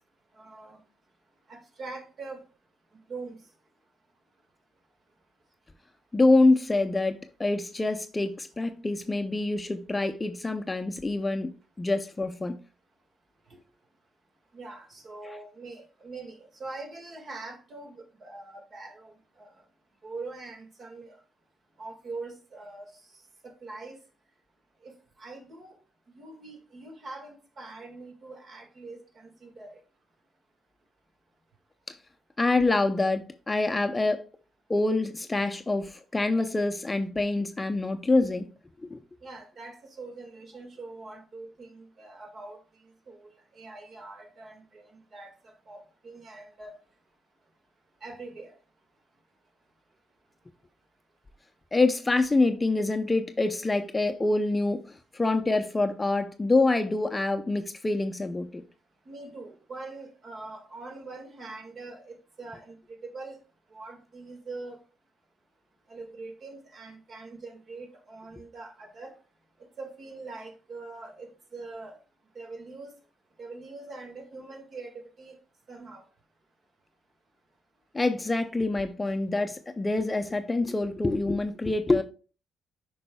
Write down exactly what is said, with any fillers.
uh, abstract uh, dooms. Don't say that. It just takes practice. Maybe you should try it sometimes, even just for fun. Yeah, so may, maybe. So I will have to uh, borrow, uh, borrow and some of your uh, supplies. If I do, you be, you have inspired me to at least consider it. I love that. I have a old stash of canvases and paints I'm not using. Yeah, that's the so generation show what to think uh, about these whole A I art and trend that's uh, popping and uh, everywhere. It's fascinating, isn't it? It's like a whole new frontier for art, though I do have mixed feelings about it. Me too. One uh, on one hand, uh, it's uh, incredible what these uh, algorithms and can generate. On the other, it's a feel like uh, it's uh, devalues, devalues and human creativity somehow. Exactly my point. That's there's a certain soul to human creator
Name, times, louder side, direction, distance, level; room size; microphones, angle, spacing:
voice 1, 0.4-0.8 1.5-2.4 3.1-3.4 13.5-13.6 14.5-19.1 19.4-19.5 20.0-21.2 21.8-22.9 23.4-24.0 24.8-24.9 25.2-25.8 26.2-29.8 39.2-42.6 43.1-43.3 43.6-46.8 48.0-48.6 59.1-62.7 63.1-63.4 63.7-64.8 65.9-69.2 69.8-72.0 72.4-72.9 73.4-75.4 75.7-76.0, right 3 dB, 45° right, 1.8 m, -43 dB
voice 2, 6.1-12.6 15.2-15.3 31.9-32.0 32.4-34.2 34.7-38.5 38.9-39.0 51.7-58.6 77.9-82.0, left 2 dB, 20° left, 0.5 m, -26 dB
8.4 x 5.4 x 2.2 m
cardioid pair, 90°, 0 cm